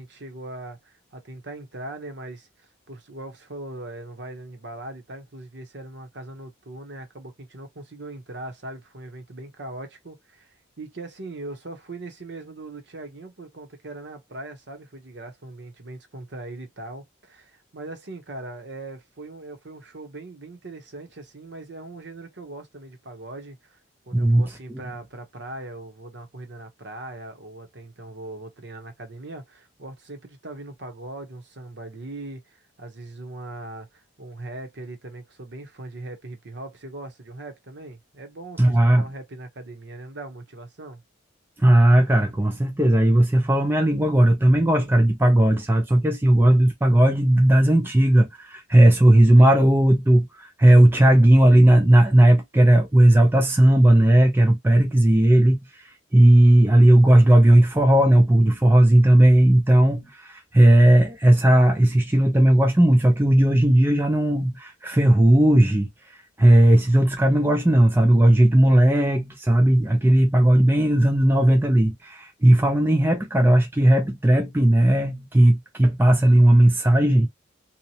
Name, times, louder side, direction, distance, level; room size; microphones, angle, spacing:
voice 1, 0.0-23.8 24.1-41.0, right 2 dB, 60° right, 0.8 m, -40 dB
voice 2, 24.1-24.4 24.7-24.8 38.6-39.0 41.6-77.3, right 1 dB, 10° right, 0.4 m, -16 dB
2.8 x 2.1 x 2.7 m
head